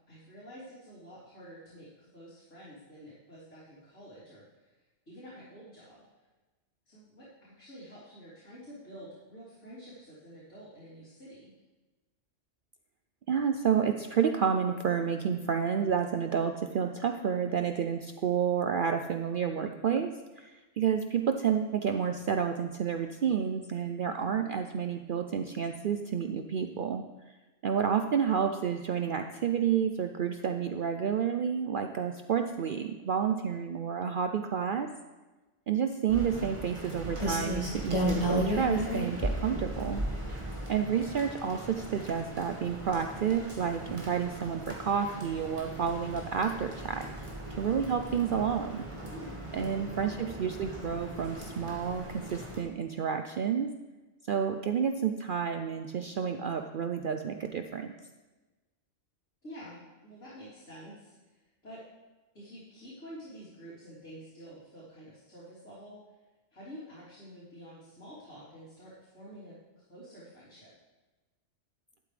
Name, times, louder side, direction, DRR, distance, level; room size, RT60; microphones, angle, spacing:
voice 1, 0.1-4.7 5.1-6.1 6.9-11.5 40.2-40.4 49.1-49.8 59.4-61.3 61.6-61.8 62.3-66.0 66.5-69.5 69.9-70.7, equal, 85° left, -12 dB, 3.9 m, -49 dB
voice 2, 13.3-27.0 27.6-34.9 35.7-40.0 40.7-47.1 47.5-48.9 49.5-53.7 54.3-57.9, right 7 dB, 55° right, 6 dB, 0.6 m, -30 dB
Rain, 36.1-52.6, equal, 25° right, 1.7 m, -36 dB
12.0 x 12.0 x 3.4 m, 1.2 s
omnidirectional pair, 1.2 m